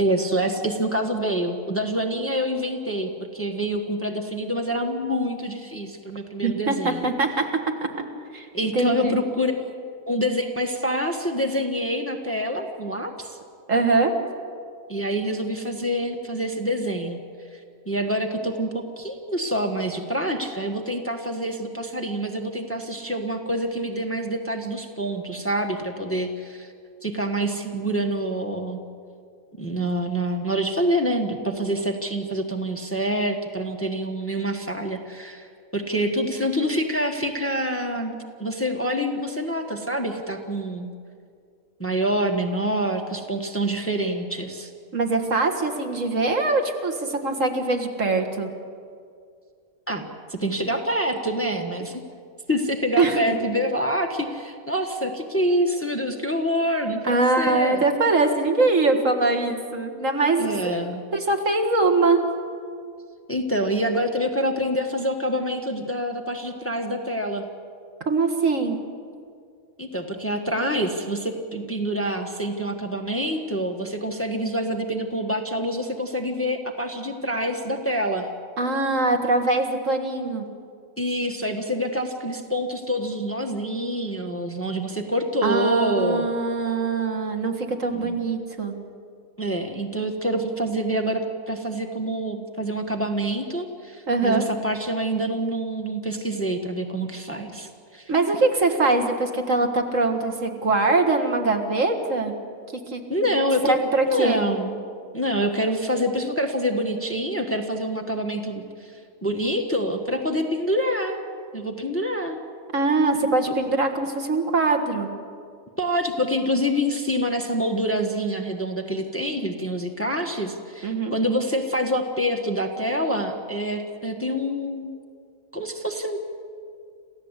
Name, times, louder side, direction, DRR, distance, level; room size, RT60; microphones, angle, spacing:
voice 1, 0.0-7.1 8.5-9.5 10.1-13.4 14.9-17.2 17.5-17.6 17.9-26.7 27.0-28.8 29.6-35.5 35.7-40.9 41.8-44.7 49.9-52.0 52.5-57.8 60.4-61.0 63.3-67.4 69.8-78.3 81.0-86.3 87.9-88.2 89.4-98.1 103.1-103.8 104.1-104.8 105.1-111.2 111.5-112.4 113.5-113.6 115.8-124.9 125.5-126.2, equal, 10° left, 4 dB, 1.4 m, -26 dB
voice 2, 6.4-7.5 8.3-8.5 8.7-9.2 13.7-14.1 44.9-48.5 53.0-53.4 57.0-60.7 61.1-62.2 68.1-68.8 78.6-80.4 85.4-88.7 94.1-94.5 98.1-102.3 102.9-103.0 103.7-104.4 112.7-115.1 120.8-121.2, right 3 dB, 60° right, 5 dB, 2.1 m, -22 dB
28.0 x 15.5 x 8.2 m, 2.2 s
omnidirectional pair, 1.5 m